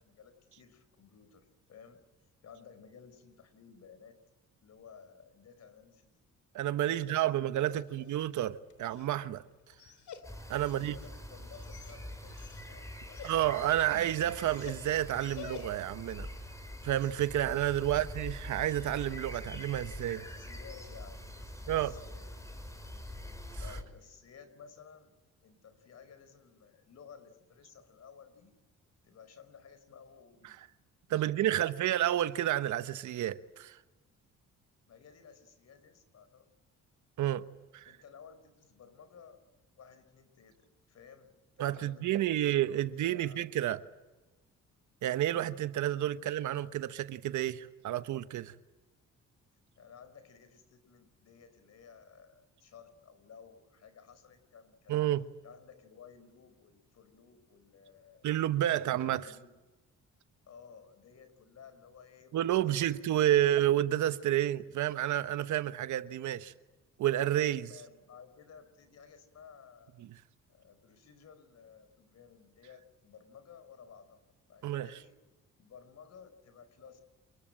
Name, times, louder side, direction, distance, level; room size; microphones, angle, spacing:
voice 1, 0.0-4.2 4.6-6.1 6.8-8.1 10.6-13.4 20.1-22.3 23.6-25.1 25.4-28.6 29.0-30.6 31.1-32.0 34.9-36.5 37.8-39.4 39.7-43.4 46.1-46.2 49.8-55.1 55.4-58.2 58.7-59.6 60.5-63.5 67.6-70.0 70.5-75.2 75.6-77.0, left 6 dB, 60° left, 4.9 m, -55 dB
voice 2, 6.5-9.4 10.5-11.0 13.2-16.3 16.8-20.2 21.7-21.9 30.4-30.6 31.1-33.8 37.2-37.5 37.7-37.9 41.6-43.8 45.0-48.6 54.9-55.2 58.2-59.2 62.3-66.5 67.0-67.7 74.6-74.9, right 12 dB, 75° right, 1.2 m, -30 dB
Dog, 7.9-16.0, left 7 dB, 75° left, 3.3 m, -52 dB
sound 1, 10.2-23.8, left 1 dB, 10° left, 5.5 m, -44 dB
28.5 x 21.5 x 8.9 m
cardioid pair, 90°, 30 cm